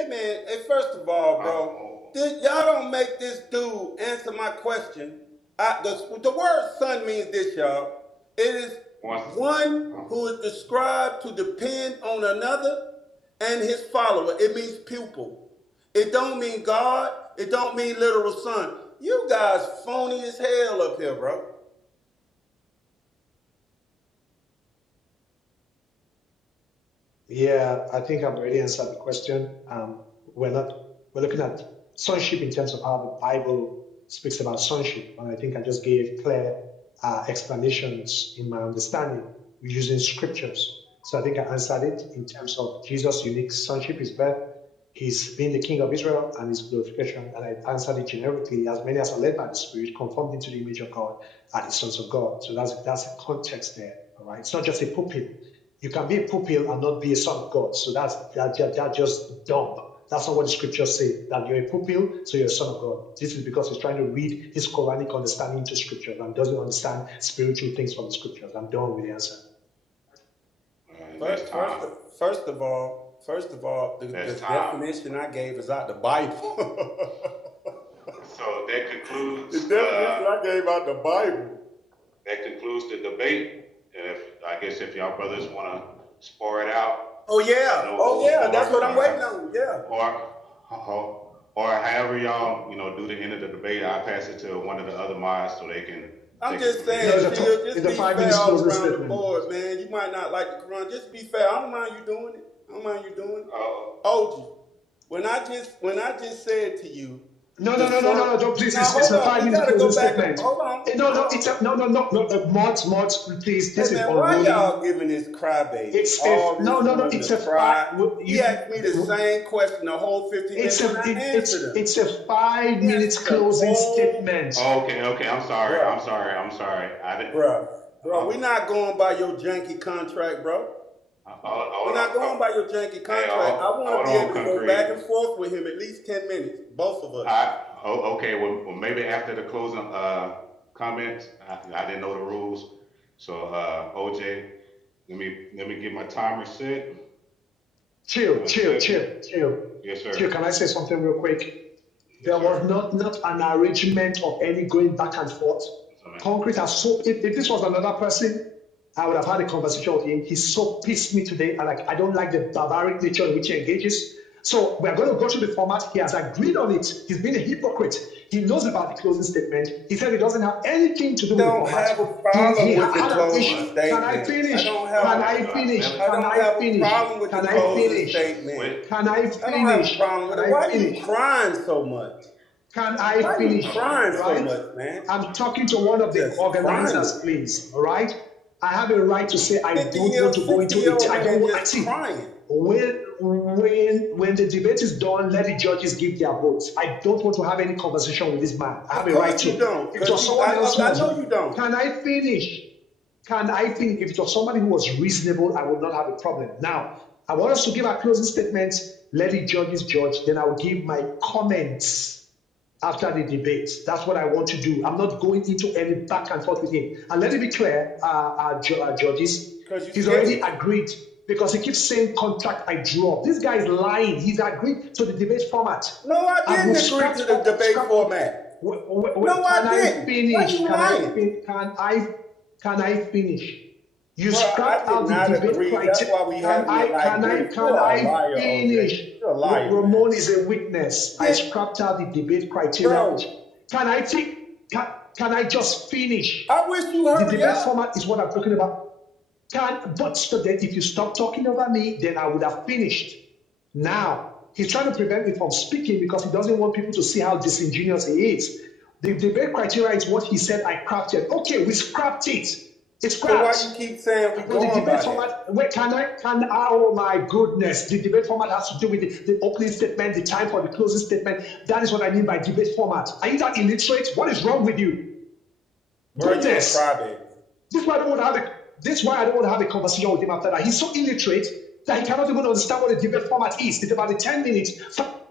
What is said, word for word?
Hey, man, hey, first of all, bro, this, y'all don't make this dude answer my question. I, the, the word son means this, y'all. It is one who is described to depend on another and his follower. It means pupil. It don't mean God. It don't mean literal son. You guys phony as hell up here, bro. Yeah, I think I've already answered the question. Um, we're not, we're looking at sonship in terms of how the Bible speaks about sonship. And I think I just gave clear uh, explanations in my understanding using scriptures. So I think I answered it in terms of Jesus' unique sonship, his birth, his being the king of Israel, and his glorification. And I answered it generically, as many as are led by the Spirit, conformed into the image of God, are the sons of God. So that's, that's the context there, all right? It's not just a pupil. You can be a pupil and not be a son of God. So that's that, that, that just dumb. That's not what the scriptures say, that you're a pupil, so you're a son of God. This is because he's trying to read his Quranic understanding into scriptures and doesn't understand spiritual things from the scriptures. I'm done with the answer. First, first, first of all, first of all, the, the definition I gave is out the Bible. So that concludes. The definition uh, I gave out the Bible. That concludes the debate. If I guess if y'all brothers want to spar it out. Oh yeah, you know, oh yeah, or, that's what I'm waiting on. Yeah. Or, or, or however y'all, you know, do the end of the debate, I pass it to one of the other mods so they can. I'm just saying, Shield, just be fair all around the board, man. You might not like the Quran. Just be fair. I don't mind you doing it. I don't mind you doing it. Uh, O G, when I just when I just said to you. No, no, no, no, no, no, don't please. Now, it's a five minute go statement. Hold on. No, no, it's a, no, no, no, no, no, mods, mods, please. This hey, man, is why y'all giving this crybaby? It's a, no, no, no, it's a five. He asked me the same question the whole fifteen minutes. It's a, it, it's, it's a five minutes closing statement. Oh, okay, okay, I'm sorry, bro. I'm sorry, I'm sorry. I didn't. Bro, bro, we're not going by your janky contract, bro. Uh, uh, we're not going by your janky contract. Hey, uh, I want to be able to go back and forth with him at least ten minutes, both of us. I, oh, okay, well, well, maybe after the closing uh, comments, I, I didn't know the rules. So, uh, O J, let me let me get my timer set. Chill, chill, chill, chill. Yes, sir. Chill, can I say something real quick? There yes, was not, not an arrangement of any going back and forth. Yes, Concrete has so, if, if this was another person, I would have had a conversation with him. He so pissed me today. I like I don't like the barbaric nature in which he engages. So we're going to go through the format. He has agreed on it. He's been a hypocrite. He knows about the closing statement. He said he doesn't have anything to do with the format. Have a problem he, he with the closing statement. Can I finish? I Can I finish? Can I finish? Can I finish? Can I finish? I don't have a problem with it. Why are you crying so much? Can I Why finish? Are you crying right? so much, man? I'm talking to one of the Just organizers, crying. please. All right? I have a right to say I don't want to go into it. I don't want to see. When, when, when the debate is done, let the judges give their votes. I don't want to have any conversation with this man. I have a right to. You don't. If it was someone else, I know you don't. Can I finish? Can I finish? If it was somebody who was reasonable, I would not have a problem. Now, I want us to give our closing statements. Let the judges judge. Then I will give my comments after the debate. That's what I want to do. I'm not going into any back and forth with him. And let it be clear, uh, uh, ju uh, judges, he's already agreed because he keeps saying contract I draw. This guy is lying. He's agreed to the debate format. No, I didn't agree to the debate format. W w w no, I didn't. Finish? Can I finish? Can I, can I finish? You well, scrapped out the debate criteria. That's why we have I, can I, can I finish? Ramon is a witness. Yeah. I scrapped out the debate criteria. Bro. Can I take? Can, can I just finish? I wish you heard. The debate yeah. format is what I'm talking about. Can but so that if you stop talking over me, then I would have finished. Now he's trying to prevent me from speaking because he doesn't want people to see how disingenuous he is. The debate criteria is what he said I crafted. Okay, we scrapped it. It's scrapped. So why you keep saying we're going the debate format? It? Wait, can I? Can oh my goodness? The debate format has to do with the, the opening statement, the time for the closing statement. That is what I mean by debate format. Are you that illiterate? What is wrong with you? Goodness. This is why I don't want to have a. This is why I don't want to have a conversation with him after that. He's so illiterate that he cannot even understand what the debate format is. It's about the ten minutes.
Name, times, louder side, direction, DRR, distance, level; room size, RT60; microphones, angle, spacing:
voice 1, 0.0-1.7 2.1-5.1 5.6-7.9 8.4-8.7 9.3-9.8 10.1-12.8 13.4-15.3 15.9-17.1 17.4-18.7 19.0-21.4 71.2-71.9 72.2-72.9 73.3-77.3 79.5-81.5 87.3-89.8 96.4-102.4 102.7-103.5 104.0-104.5 105.1-107.2 107.8-108.3 108.7-111.4 113.8-117.9 118.3-121.7 122.8-124.2 125.7-125.9 127.3-127.6 128.0-130.7 131.9-137.3 171.4-175.2 176.0-178.7 179.4-182.1 183.2-185.0 186.2-187.1 189.7-191.6 191.8-192.2 198.9-201.6 219.7-220.4 226.0-228.3 229.2-231.1 234.3-238.9 239.2-240.0 241.2-241.4 242.8-243.2 246.5-247.7 263.3-265.2 276.2-277.2, left 1 dB, 10° left, 6 dB, 0.6 m, -23 dB
voice 2, 1.3-2.1 9.0-9.3 9.9-10.0 70.9-71.8 74.1-74.7 78.2-80.2 82.3-83.4 83.9-85.8 86.2-86.9 87.7-89.2 89.8-91.1 91.6-96.1 96.5-97.1 103.5-103.9 124.5-127.4 128.0-128.3 131.3-132.3 133.1-134.8 137.2-140.3 140.7-141.1 141.4-142.6 143.2-144.4 145.1-147.0 148.3-149.0 149.8-150.2 152.2-152.6 156.0-156.3 173.3-173.6 175.0-176.0 176.4-176.5 177.5-177.9 178.1-178.7 182.9-184.4 185.3-185.4 185.8-185.9 187.2-187.4 189.4-189.5, right 1 dB, 30° right, 2 dB, 0.8 m, -28 dB
voice 3, 27.3-30.0 30.4-30.7 31.1-31.5 32.0-33.7 34.1-36.5 37.0-39.2 39.6-40.7 41.0-44.3 45.0-51.1 51.5-53.9 54.2-55.2 55.8-59.2 59.5-59.7 60.1-69.4 97.0-97.5 97.7-99.2 107.6-110.4 110.9-114.6 115.9-118.4 118.9-119.1 120.6-124.6 148.1-149.5 150.1-151.4 152.3-155.7 156.2-158.4 159.0-164.0 164.4-171.8 172.3-173.5 173.9-174.7 175.0-177.0 177.3-178.2 178.9-180.0 180.3-180.9 182.7-183.8 184.1-184.4 185.1-188.1 188.6-191.9 192.5-199.5 199.9-201.1 201.6-202.6 203.2-206.8 207.3-208.8 209.1-212.2 212.8-219.4 219.9-221.0 221.3-225.9 226.5-227.8 228.6-232.1 232.6-233.6 234.2-236.1 236.4-238.1 238.4-239.0 239.4-243.0 243.7-244.3 244.7-246.5 247.1-248.7 249.5-253.0 253.7-254.2 254.6-258.5 259.0-262.6 263.0-263.7 264.5-275.0 276.2-276.8 277.7-278.4 278.8-281.4 281.9-285.0, left 6 dB, 85° left, 8 dB, 0.4 m, -23 dB
3.0 x 2.8 x 4.3 m, 0.79 s
cardioid pair, 90°, 0 cm